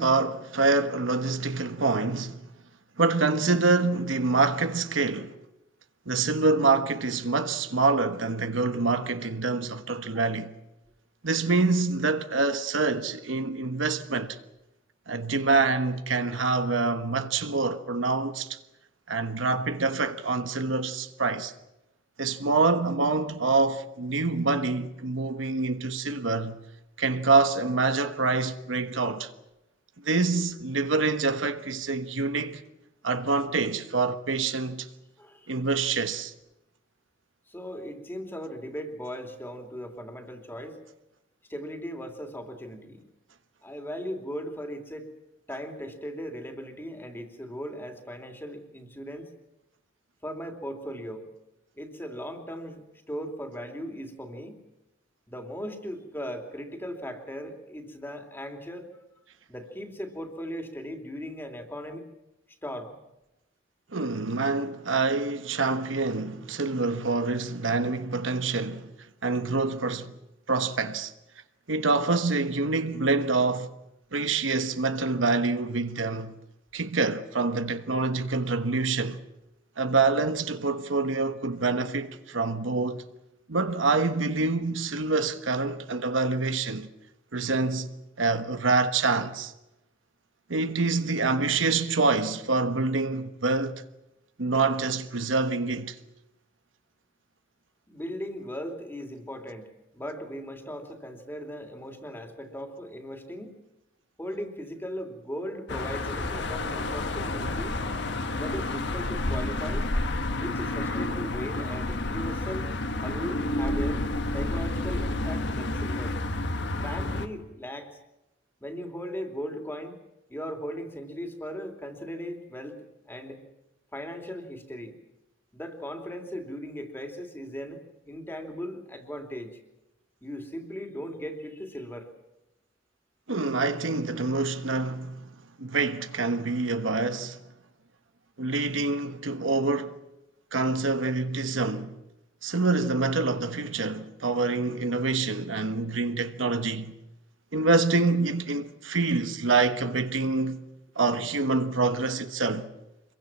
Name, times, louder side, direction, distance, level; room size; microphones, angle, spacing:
voice 1, 0.0-2.4 3.0-5.4 6.1-10.5 11.2-14.4 15.1-18.6 19.1-21.5 22.2-26.6 27.0-29.3 30.0-32.6 33.0-34.9 35.5-36.3 63.9-68.9 69.2-70.1 70.5-71.1 71.7-73.7 74.1-76.3 76.7-79.2 79.8-83.1 83.5-86.9 87.3-89.5 90.5-93.8 94.4-96.0 133.3-135.3 135.6-137.4 138.4-139.9 140.5-142.0 142.4-146.9 147.5-150.6 150.9-152.7, right 3 dB, 80° right, 1.3 m, -26 dB
voice 2, 35.2-35.5 37.5-40.8 41.5-43.0 43.6-45.1 45.5-49.3 50.2-51.3 51.8-54.6 55.3-58.9 59.5-62.1 62.6-63.0 97.9-103.6 104.2-107.8 108.4-109.9 110.4-112.7 113.0-114.0 114.3-116.1 116.8-117.9 118.6-120.0 120.3-122.8 123.1-123.4 123.9-125.0 125.5-127.8 128.0-129.6 130.2-132.1, equal, 10° left, 3.1 m, -38 dB
sound 1, 105.7-117.3, left 2 dB, 65° left, 1.6 m, -30 dB
26.0 x 22.5 x 7.3 m
head